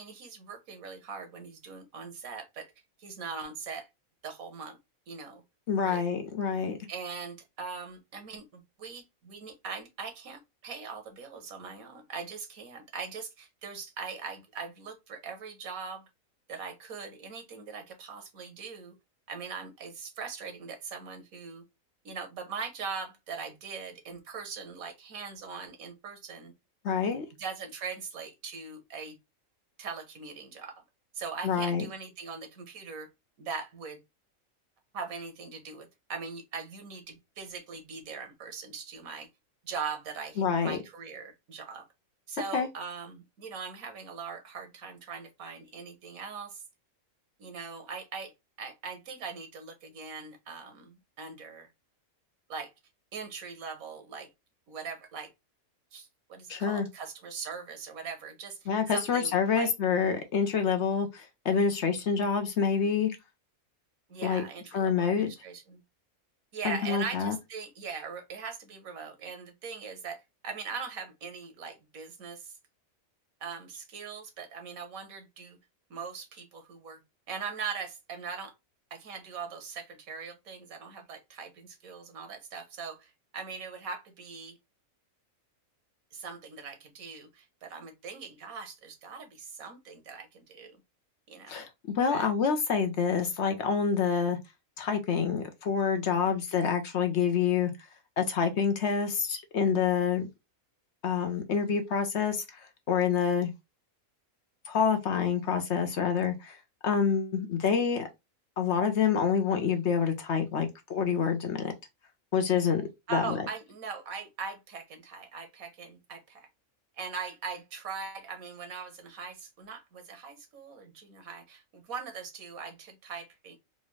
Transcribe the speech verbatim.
And he's working really hard when he's doing on set, but he's not on set the whole month, you know, with Right, right. and, um, I mean, we we nee I I can't pay all the bills on my own. I just can't. I just there's I I I've looked for every job that I could, anything that I could possibly do. I mean, I'm it's frustrating that someone who, you know, but my job that I did in person, like hands-on in person, Right. doesn't translate to a telecommuting job. So I can't do Right. anything on the computer that would have anything to do with I mean, y uh, you need to physically be there in person to do my job that I h my Right. career job. So, Okay. um, you know, I'm having a lar hard time trying to find anything else. You know, I I I I think I need to look again, um, under, like, entry level, like, whatever, like, what is it called? Sure. Customer service or whatever, just Yeah, customer something service like or entry level administration jobs maybe, Yeah, like, entry for level remote, administration. Yeah, something and like I that. just think yeah, r it has to be remote, and the thing is that I mean, I don't have any, like, business, um, skills, but, I mean, I wonder, do most people who work and I'm not as and I don't I can't do all those secretarial things, I don't have, like, typing skills and all that stuff, so, I mean, it would have to be something that I could do, but I'm, uh, thinking, gosh, there's gotta be something that I can do, you know, Well, I but will say this, like, on the typing for jobs that actually give you a typing test in the, um, interview process or in the qualifying process rather, um, they a lot of them only want you to be able to type, like, forty words a minute, which isn't that Oh, much. I no, I I peck and tie, I peck and I peck, and I I tried I mean, when I was in high school not was it high school or junior high? One of those two, I took typing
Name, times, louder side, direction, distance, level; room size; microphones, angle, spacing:
voice 1, 0.0-2.7 3.0-3.9 4.2-4.8 5.1-5.4 5.8-6.1 6.9-16.0 16.5-18.9 19.3-21.6 22.0-26.5 27.4-29.2 29.8-30.8 31.1-33.1 33.4-34.0 34.9-39.3 39.6-41.9 42.3-46.6 47.4-48.3 48.6-51.7 52.5-52.7 53.1-54.3 54.7-55.3 55.9-59.7 64.1-65.8 66.5-72.6 73.4-75.6 75.9-77.0 77.3-78.5 78.9-84.6 86.1-90.8 91.3-91.7 92.1-92.3 113.1-116.5 117.0-123.6, right 5 dB, 75° right, 1.4 m, -41 dB
voice 2, 5.7-6.8 26.8-27.3 31.4-31.8 40.4-40.8 42.5-42.7 56.5-56.9 58.7-63.2 64.2-64.4 64.7-65.3 66.6-67.3 91.5-94.4 94.8-97.7 98.2-100.3 101.0-103.5 104.7-106.6 106.8-108.1 108.6-111.7 112.3-112.8 113.1-113.4, left 6 dB, 60° left, 0.8 m, -27 dB
4.1 x 2.5 x 3.1 m
omnidirectional pair, 1.5 m